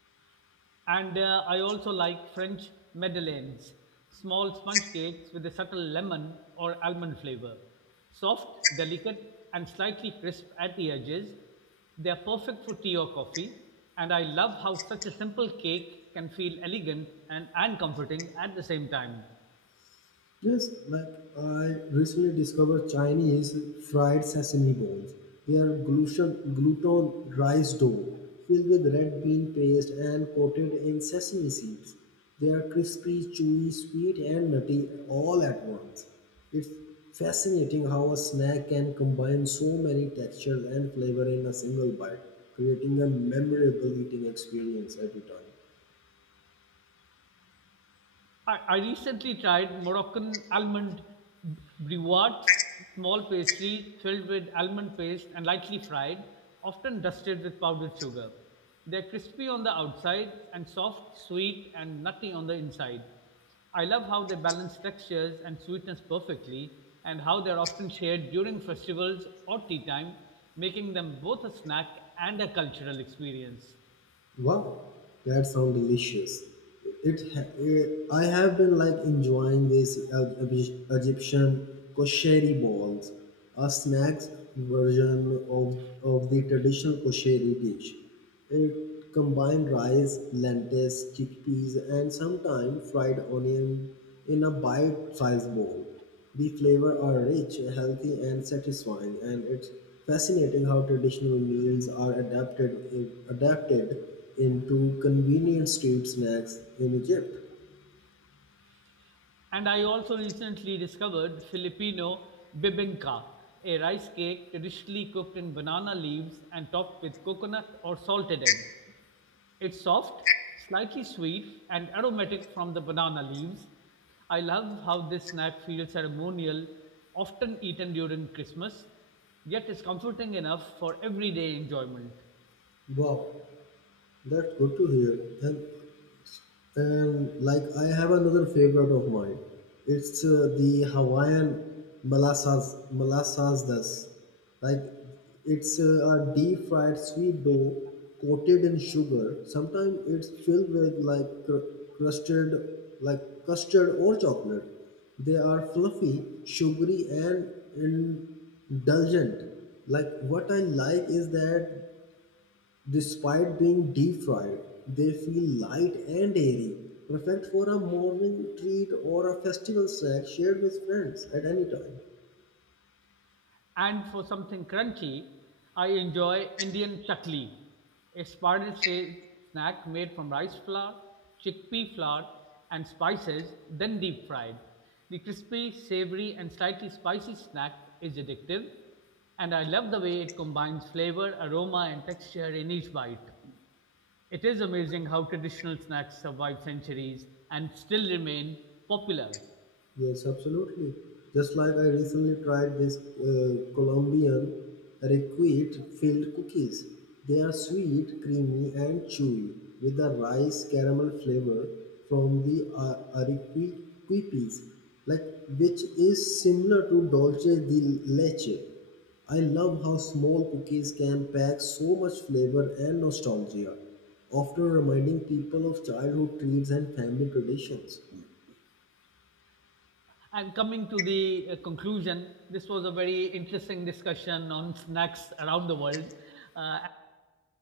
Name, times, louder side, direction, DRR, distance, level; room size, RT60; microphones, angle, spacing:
voice 1, 0.9-2.7 2.9-3.7 4.2-7.6 8.2-8.5 8.7-9.2 9.5-11.3 12.0-13.5 14.0-15.8 16.1-19.2 48.5-51.0 51.4-52.4 53.0-56.2 56.6-58.3 58.9-63.0 63.7-66.7 67.0-70.2 70.6-71.9 72.2-73.6 109.5-112.2 112.5-113.2 113.6-118.6 119.6-120.1 120.7-123.6 124.3-126.7 127.1-128.8 129.4-132.1 173.8-175.2 175.8-177.5 178.1-179.1 179.5-181.0 181.4-182.3 182.7-184.6 185.1-187.7 188.0-188.7 189.4-193.2 193.4-193.6 194.3-197.2 197.5-198.6 198.9-199.4 228.1-228.3 230.3-236.9, right 5 dB, 60° right, 13 dB, 0.7 m, -32 dB
voice 2, 20.4-21.1 21.3-23.7 23.9-25.1 25.5-28.1 28.5-31.8 32.4-35.9 36.5-36.7 37.2-42.2 42.6-45.4 52.5-52.6 74.4-74.7 75.2-76.4 76.8-81.7 82.0-83.1 83.6-84.3 84.6-87.9 88.5-88.8 89.1-93.9 94.3-95.8 96.3-99.6 100.1-104.0 104.4-107.3 118.5-118.6 120.3-120.4 132.9-133.3 134.2-135.6 136.3-136.4 136.8-139.4 139.9-141.6 142.0-144.0 144.6-145.1 145.4-147.8 148.2-151.6 152.0-152.7 153.0-154.7 155.2-158.2 158.7-159.4 159.9-161.8 162.9-164.6 164.9-166.7 167.1-172.0 200.0-200.9 201.3-204.5 205.0-206.8 207.2-209.5 209.8-211.7 212.1-213.8 214.1-214.5 215.1-218.6 219.3-223.8 224.3-228.0, left 3 dB, 60° left, 11 dB, 0.8 m, -26 dB
15.5 x 15.0 x 6.0 m, 1.3 s
head